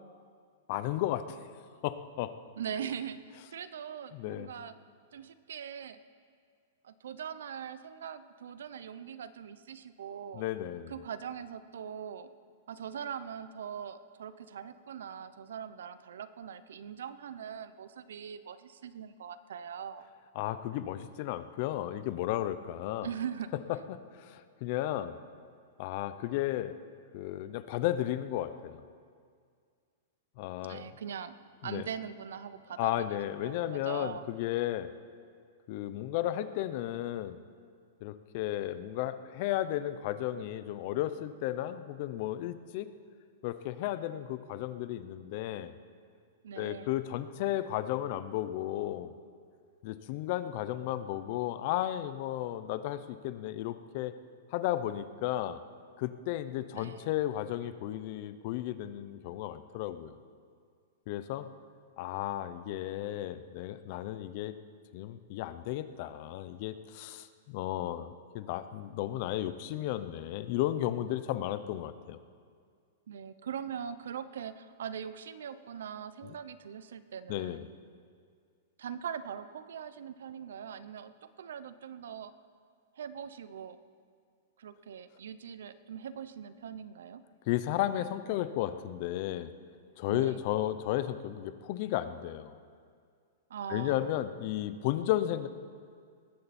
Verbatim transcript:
많은 것 같아요. 네. 그래도 네. 뭔가 좀 쉽게 어 도전할 생각 도전할 용기가 좀 있으시고 그 네네. 과정에서 또 '아 저 사람은 더 저렇게 잘했구나. 저 사람은 나랑 달랐구나.' 이렇게 인정하는 모습이 멋있으신 것 같아요. 아 그게 멋있지는 않고요. 이게 뭐라 그럴까. 그냥 아 그게 그 그냥 받아들이는 것 같아요. 네. 아 그냥 '안 네. 되는구나.' 하고 아 네. 받아들이시는 왜냐하면 거죠? 그게 그 뭔가를 할 때는 이렇게 뭔가 해야 되는 과정이 좀 어렸을 때나 혹은 뭐 일찍 그렇게 해야 되는 그 과정들이 있는데 네 그 네. 전체 과정을 안 보고 이제 중간 과정만 보고 '아이 뭐 나도 할 수 있겠네.' 이렇게 하다 보니까 그때 인제 네. 전체 과정이 보이지 보이게 되는 경우가 많더라고요. 그래서 '아 이게 내 나는 이게 지금 이게 안 되겠다. 이게 어 이게 나 너무 나의 욕심이었네.' 이런 경우들이 참 많았던 것 같아요. 네. 그러면 그렇게 '아 내 욕심이었구나.' 생각이 드셨을 때는 네. 단칼에 바로 포기하시는 편인가요? 아니면 어 쪼끔이라도 좀 더 해 보시고 그렇게 유지를 좀 해 보시는 편인가요? 그게 사람의 성격일 것 같은데 저의 네. 저 저의 성격은 이게 포기가 안 돼요. 아. 왜냐하면 이 본전 생각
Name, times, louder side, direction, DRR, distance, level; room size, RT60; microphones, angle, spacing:
voice 1, 0.7-1.4 1.8-2.3 4.1-4.5 10.3-10.9 20.3-23.1 23.9-25.1 25.8-26.7 27.1-28.8 30.4-30.9 31.6-31.9 32.8-34.9 35.7-37.4 38.0-42.9 43.4-45.7 46.6-49.1 49.8-54.1 54.5-55.6 56.0-60.2 61.1-61.5 62.0-64.5 64.9-72.2 77.3-77.7 87.5-89.5 90.0-92.6 93.7-95.5, left 13 dB, 40° left, 12 dB, 0.7 m, -34 dB
voice 2, 2.6-3.2 3.5-4.7 5.1-6.0 6.8-10.4 10.9-12.3 12.7-20.0 23.0-23.5 30.6-31.3 31.6-32.9 33.4-34.3 46.4-46.9 56.7-57.1 73.1-77.6 78.8-82.3 83.0-83.8 84.6-87.2 90.1-90.4 93.5-94.1, right 8 dB, 85° right, 13 dB, 0.8 m, -41 dB
19.5 x 15.0 x 4.4 m, 2.1 s
supercardioid pair, 165°, 0 cm